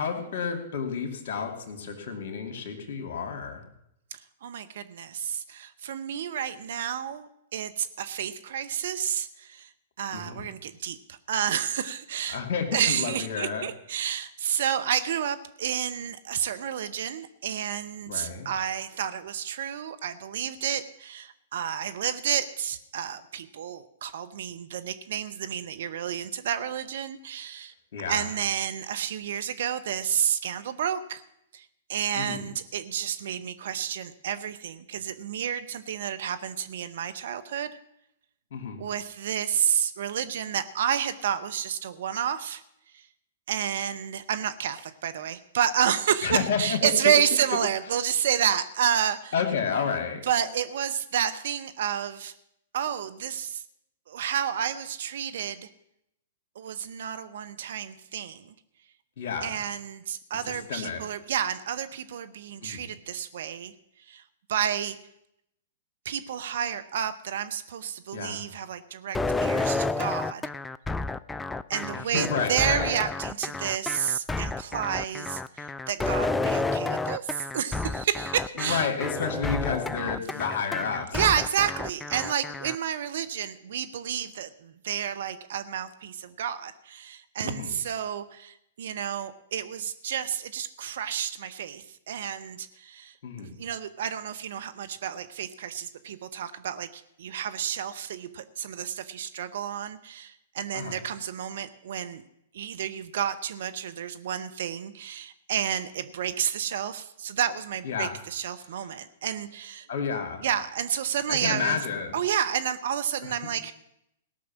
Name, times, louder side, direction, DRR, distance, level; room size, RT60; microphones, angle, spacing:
voice 1, 0.0-3.7 10.1-10.5 12.3-13.6 18.1-18.5 27.9-28.3 32.1-32.5 38.5-38.8 46.2-47.2 49.3-50.2 59.2-59.6 60.4-61.0 62.6-62.8 68.1-68.4 71.9-73.0 78.6-81.3 87.4-87.7 93.2-93.5 100.7-101.0 107.8-108.1 109.9-110.4 111.3-112.2 113.2-113.4, left 6 dB, 55° left, 5 dB, 2.6 m, -30 dB
voice 2, 4.4-9.7 10.0-11.0 11.3-12.4 12.7-27.7 28.1-31.2 31.5-31.6 31.9-37.7 38.8-42.6 43.5-49.3 50.2-52.3 52.7-53.6 54.1-55.7 56.6-58.4 59.4-63.7 64.1-64.2 64.5-65.0 66.0-70.4 71.7-78.9 81.1-93.1 93.4-102.2 102.5-109.9 110.4-111.8 112.1-113.7, right 9 dB, 60° right, 11 dB, 0.8 m, -30 dB
sound 1, 69.1-82.8, left 3 dB, 10° left, 0.4 m, -30 dB
17.5 x 6.3 x 7.2 m, 0.78 s
figure-of-eight pair, 110°, 0 cm